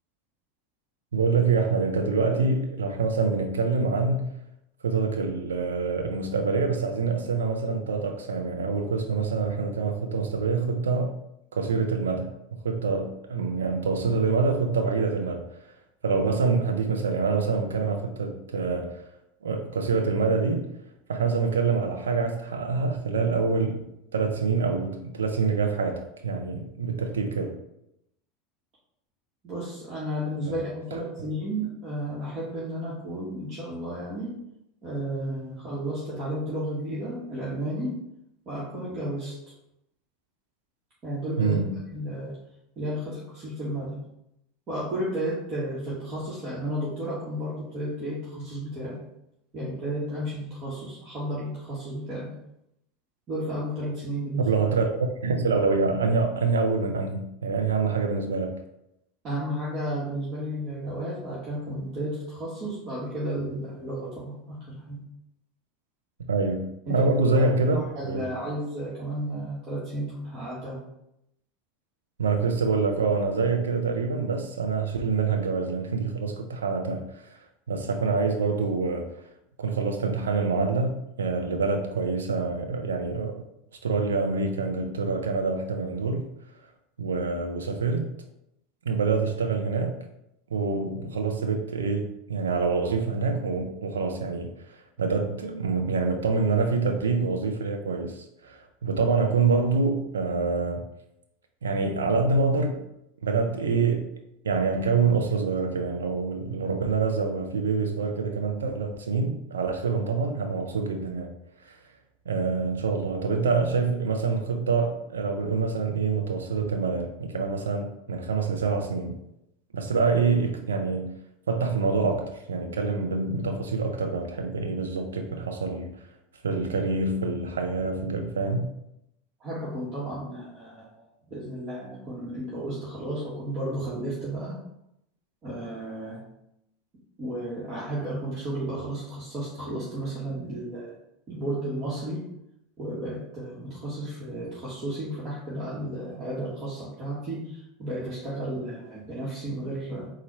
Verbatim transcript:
بقول لك ايه يا احمد، انت دلوقتي لو احنا مثلا بنتكلم عن خططك ال- المستقبليه، بس عايزين نقسمها مثلا ثلاث اقسام. يعني اول قسم مثلا احنا بنتكلم عن خطه مستقبليه، خطه قصيره المدى، وخطه أم، يعني متوسطه المدى، وخطه بعيده المدى. فلو مثلا هديك مثال، يعني انا مثلا بتكلم عن خطه آه، قصيره المدى دي. فاحنا مثلا بنتكلم على حاجه عايز تحققها خلال اول ثلاث سنين او ثلاث سنين اللي جايه في حياتك، يعني بالترتيب كده. بص، أنا بالنسبة لي أول ثلاث سنين آه، أحب إن أنا أكون إن شاء الله يعني آه، خلصت اتعلمت لغة جديدة الألماني، وأكون اتجوزت. يعني دول بالنسبة امم. لي ال- اللي هي الخطط قصيرة المدى. وأكون ابتديت آه، في التخصص، لأن أنا دكتور، أكون برضو ابتديت إيه التخصص بتاعي. يعني ابتديت أمشي في التخصص، أحضر للتخصص بتاعي. دول في أول ثلاث سنين طب بالنسبة لو لي. هترتب من حيث الاولويه، انهي انهي اول من انهي، يعني انهي اهم حاجه بالنسبه لك؟ أهم حاجة بالنسبة لي الجواز، بعد كده أكون ابتديت في التخصص، بعد كده اللغة طبعا آخر حاجة. ايوه، انت انا برضو بالنسبة زيك لك كده. الصح اللي عايز كمان ثلاث سنين تكون حققتها؟ ما انا كنت لسه بقول لك، اه انا زيك كده تقريبا، بس انا هشيل منها الجواز لان دي خلاص كنت حققتها. بس هكون عايز برضو آه، اكون خلصت امتحان المعادله آه، لبلد كويسه، آه، يعني آه، استراليا، امريكا، انجلترا، كندا، واحده من دول. و- وسافرت وبدات اشتغل هناك، وخلاص سبت ايه يعني على وظيفه هناك، و- وخلاص يعني بدات م- يعني مطمن ان انا في تدريج وظيفي ليا كويس. وطبعا اكون برضو آه يعني على قد ما اقدر بدات ايه، يعني اكون اسره صغيره كده. يعني لو لو ربنا رزق وبقى في بيبي صغير كده كمان ثلاث سنين على اخرهم، طبعا هبقى مبسوط جدا يعني. آه ان شاء الله. طب انت شايف مثلا خطه، لو بنقول مثلا ايه متوسطه المدى، يعني كمان مثلا من خمس لسبع سنين، بس بقى ايه يك- يعني فتح في الموضوع اكتر، يعني اتكلم ب- بتفاصيل اكتر بقى، بتحب ايه بالظبط يكون حصل في الكارير، في الحياه، في الج- فاهم؟ أحب أكون طبعا آه، بإذن الله أكون اتجوزت خلاص، وأكون برضو خلفت بقى. آه، وأحب أكون في شغلي بقى خلاص، اتخصصت خلصت مثلا ال- البورد المصري، وبقيت متخصص في تخصصي، وفتحت بقى العيادة الخاصة بتاعتي، وبقيت أشتغل بنفسي من غير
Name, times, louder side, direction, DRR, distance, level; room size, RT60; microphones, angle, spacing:
voice 1, 1.1-4.3 4.8-11.1 11.5-12.3 12.6-15.4 16.0-19.0 19.4-20.7 21.1-23.8 24.1-27.5 30.4-30.6 41.4-41.8 54.4-54.9 55.2-58.6 66.3-68.2 72.2-77.4 77.7-79.1 79.6-83.4 83.8-86.2 87.0-88.1 88.8-89.9 90.5-94.5 95.0-100.8 101.6-102.8 103.2-104.1 104.4-111.3 112.3-119.1 119.7-121.1 121.5-125.9 126.4-128.7, right 4 dB, 90° right, 4 dB, 0.6 m, -26 dB
voice 2, 29.4-34.4 34.8-37.9 38.4-39.4 41.0-41.6 41.9-42.4 42.8-44.0 44.7-49.0 49.5-52.3 53.3-54.5 59.2-65.0 66.9-67.5 67.7-70.8 129.4-134.6 135.4-136.2 137.2-140.9 141.3-142.2 142.8-150.1, right 1 dB, 40° right, -8 dB, 1.5 m, -33 dB
4.1 x 2.5 x 4.4 m, 0.81 s
hypercardioid pair, 90°, 0 cm